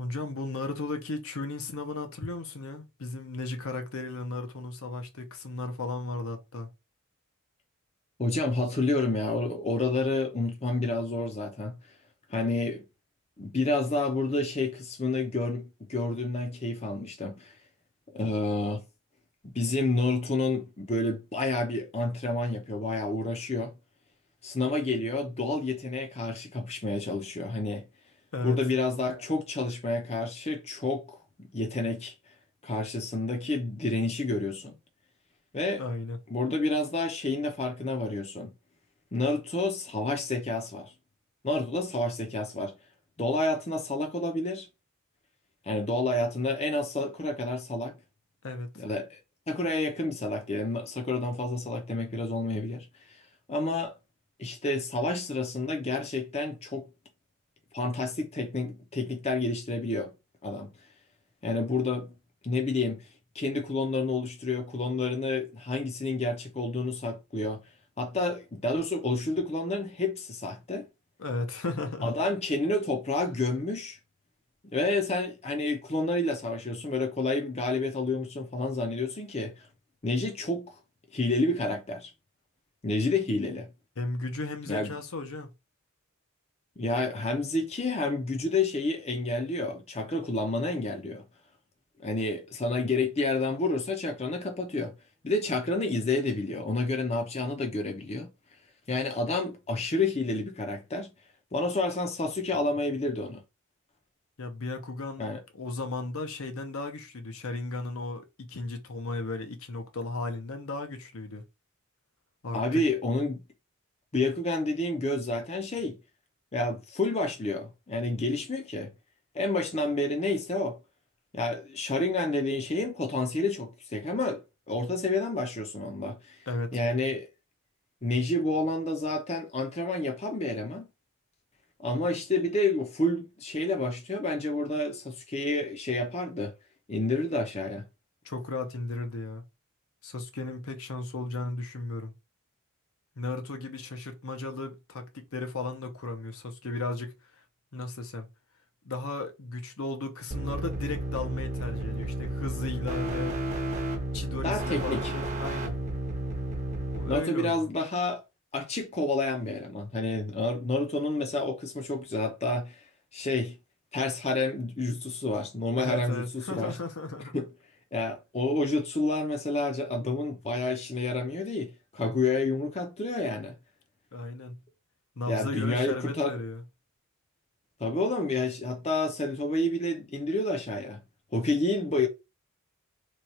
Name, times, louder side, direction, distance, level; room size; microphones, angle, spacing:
voice 1, 0.0-6.7 28.3-28.6 35.8-36.2 48.4-48.8 71.2-72.1 84.0-85.5 104.4-111.4 112.4-112.8 126.5-126.8 138.2-139.4 140.0-142.1 143.2-147.1 147.7-148.3 148.8-153.4 154.1-155.8 156.9-157.7 165.8-167.3 174.1-174.6 175.2-176.6, left 3 dB, 70° left, 0.7 m, -35 dB
voice 2, 8.2-11.8 12.3-12.8 13.4-17.5 18.1-18.8 19.4-23.7 24.4-27.9 28.4-32.1 32.6-34.7 35.5-35.8 36.3-38.5 39.1-40.9 41.4-42.7 43.2-44.7 45.7-47.9 48.8-49.2 49.5-52.9 53.5-53.9 54.4-56.9 57.7-60.1 60.4-60.7 61.4-62.1 62.4-63.0 63.3-67.6 68.0-70.9 72.0-74.0 74.7-79.5 80.0-80.7 81.1-82.1 82.8-83.7 84.7-84.9 86.8-91.2 92.0-94.9 95.2-98.3 98.9-101.1 101.5-103.4 105.2-105.4 112.5-113.4 114.1-116.0 116.5-118.9 119.3-120.8 121.3-124.4 124.7-126.4 126.7-127.3 128.0-130.9 131.8-136.5 136.9-137.8 154.4-155.1 157.0-158.2 158.5-162.8 163.1-163.6 163.9-166.7 167.3-167.5 167.9-173.5 175.3-176.3 177.8-181.0 181.3-182.1, left 2 dB, 30° left, 0.6 m, -29 dB
sound 1, 150.3-157.2, right 1 dB, 30° right, 0.9 m, -32 dB
3.1 x 2.4 x 4.1 m
head